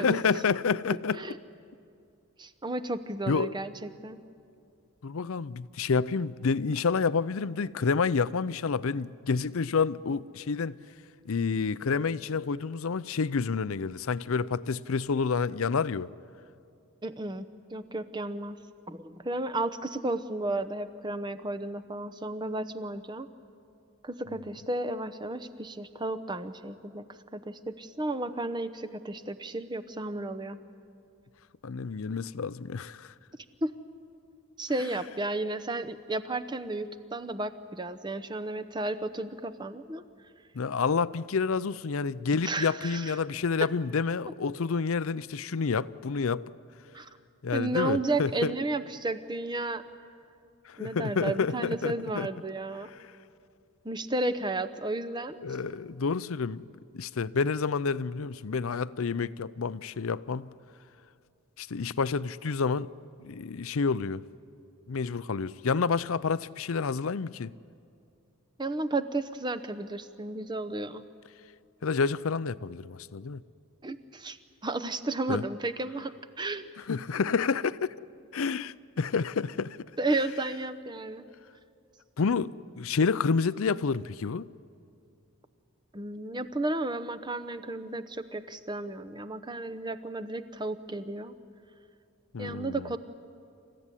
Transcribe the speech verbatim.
Ama çok güzel oluyor Yo, gerçekten. dur bakalım bir şey yapayım. De, inşallah yapabilirim de kremayı yakmam inşallah. Ben gerçekten şu an o şeyden e, kremayı içine koyduğumuz zaman şey gözümün önüne geldi. Sanki böyle patates püresi olur da hani yanar ya. Mm-mm. Yok yok yanmaz. Krema, altı kısık olsun bu arada hep kremaya koyduğunda falan. Son gaz açma ocağı. Kısık ateşte yavaş yavaş pişir. Tavuk da aynı şekilde kısık ateşte pişsin ama makarna yüksek ateşte pişir. Yoksa hamur oluyor. Annemin gelmesi lazım ya. Şey yap ya yine sen yaparken de YouTube'dan da bak biraz. Yani şu an evet tarif oturdu kafanda ama. Ya Allah bin kere razı olsun. Yani gelip yapayım ya da bir şeyler yapayım deme. Oturduğun yerden işte şunu yap, bunu yap. Yani Ne değil mi? olacak? Eline mi yapışacak dünya? Ne derler? Bir tane söz vardı ya. Müşterek hayat. O yüzden Ee, doğru söylüyorum. İşte ben her zaman derdim biliyor musun? Ben hayatta yemek yapmam, bir şey yapmam. İşte iş başa düştüğü zaman e, şey oluyor. Mecbur kalıyoruz. Yanına başka aparatif bir şeyler hazırlayayım mı ki? yanına patates kızartabilirsin. Güzel oluyor. Ya da cacık falan da yapabilirim aslında değil mi? He? Bağlaştıramadım pek ama seviyorsan yap yani. Bunu şeyle kırmızı etle yapılır mı peki bu? Hmm, yapılır ama ben makarnaya kırmızı et çok yakıştıramıyorum ya. Makarna deyince aklıma direkt tavuk geliyor. Yanında da Hmm. kot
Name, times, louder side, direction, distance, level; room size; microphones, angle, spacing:
voice 1, 0.0-1.2 3.3-3.5 5.0-10.8 11.3-16.1 31.6-33.1 40.5-46.5 47.4-48.5 50.7-52.3 55.4-56.6 56.9-60.5 61.6-62.9 63.2-64.2 64.9-67.5 71.8-73.4 75.3-75.4 76.9-77.9 78.3-79.8 82.2-84.5 92.3-92.9, left 5 dB, 70° left, 0.5 m, -29 dB
voice 2, 2.4-4.2 17.0-18.6 18.9-23.3 24.0-27.0 27.3-30.6 33.6-33.7 34.6-40.0 42.4-43.2 46.9-47.1 47.5-49.8 50.8-52.9 53.8-55.4 68.6-71.1 73.8-74.4 74.6-76.7 80.0-81.2 85.9-91.3 92.4-93.0, right 2 dB, 20° right, 0.8 m, -33 dB
28.5 x 15.5 x 9.9 m
head